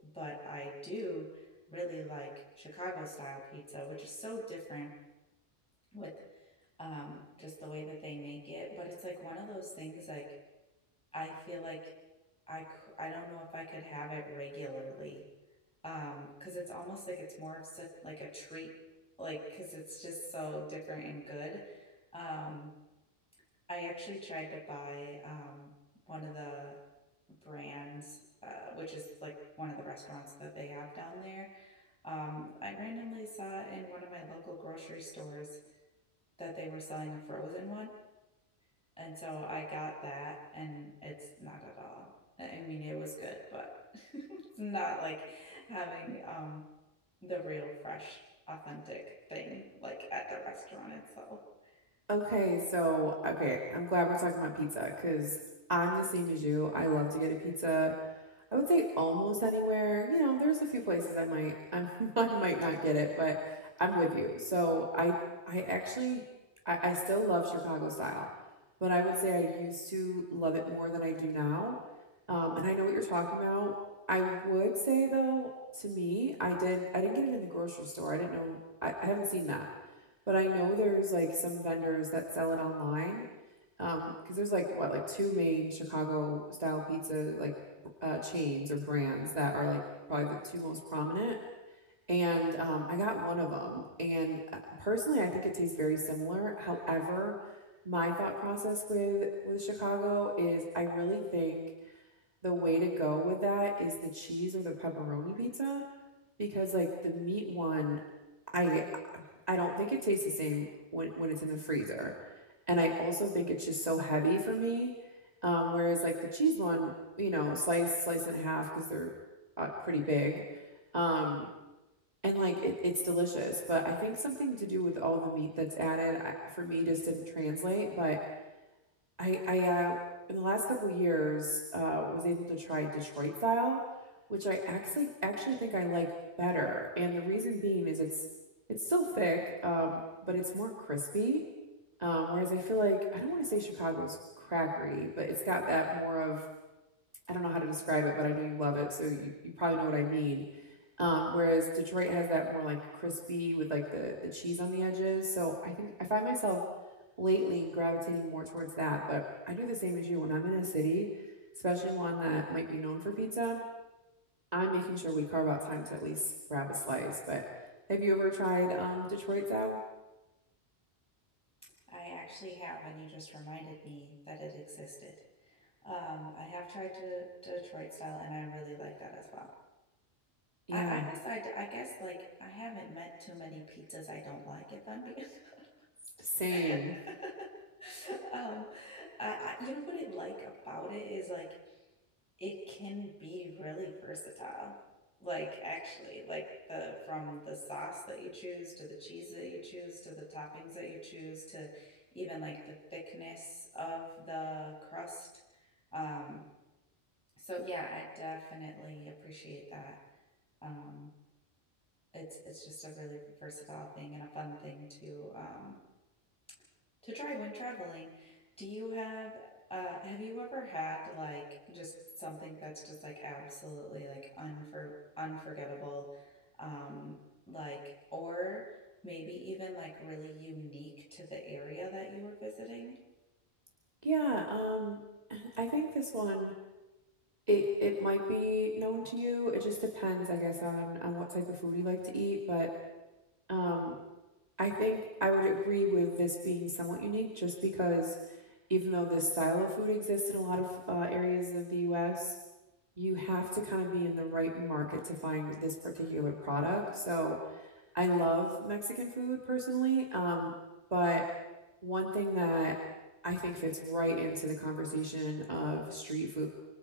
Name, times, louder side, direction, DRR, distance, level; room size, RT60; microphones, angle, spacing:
voice 1, 0.1-2.3 2.6-4.9 5.9-6.1 6.8-10.3 11.1-11.8 12.5-15.2 15.8-18.7 19.2-22.7 23.7-25.7 26.1-26.8 27.4-35.5 36.4-37.9 39.0-42.1 42.4-46.6 47.2-48.2 48.5-49.0 49.3-51.4 171.9-175.1 175.4-179.5 180.7-185.7 186.5-187.5 187.8-191.8 192.4-194.7 195.2-196.4 196.7-205.3 205.9-206.4 207.4-210.0 210.6-211.1 212.1-215.8 217.0-221.9 222.2-227.2 227.5-233.0, equal, 5° left, -3 dB, 7.0 m, -43 dB
voice 2, 52.1-55.4 55.7-57.9 58.5-66.2 66.7-68.3 68.8-71.8 72.3-73.7 74.1-79.6 80.3-83.3 83.8-87.5 88.0-89.8 90.1-91.3 92.1-94.4 94.8-97.5 97.8-101.6 102.4-105.8 106.4-108.0 108.5-108.8 109.1-110.7 110.9-112.1 112.7-114.9 115.4-116.9 117.2-119.1 119.6-120.6 120.9-121.5 122.2-128.2 129.2-130.0 130.3-133.8 134.3-136.1 136.4-138.1 138.8-141.4 142.0-146.4 147.3-149.3 149.6-156.6 157.2-161.1 161.6-163.6 164.5-167.4 167.9-169.8 180.7-181.0 186.2-186.9 234.0-235.0 235.3-236.5 237.5-242.7 243.5-244.0 244.6-248.4 248.7-252.3 253.0-257.7 257.9-260.5 260.9-261.2 261.8-262.7 263.2-266.5, right 1 dB, 40° right, -1 dB, 2.5 m, -32 dB
29.0 x 26.5 x 4.8 m, 1.0 s
omnidirectional pair, 1.1 m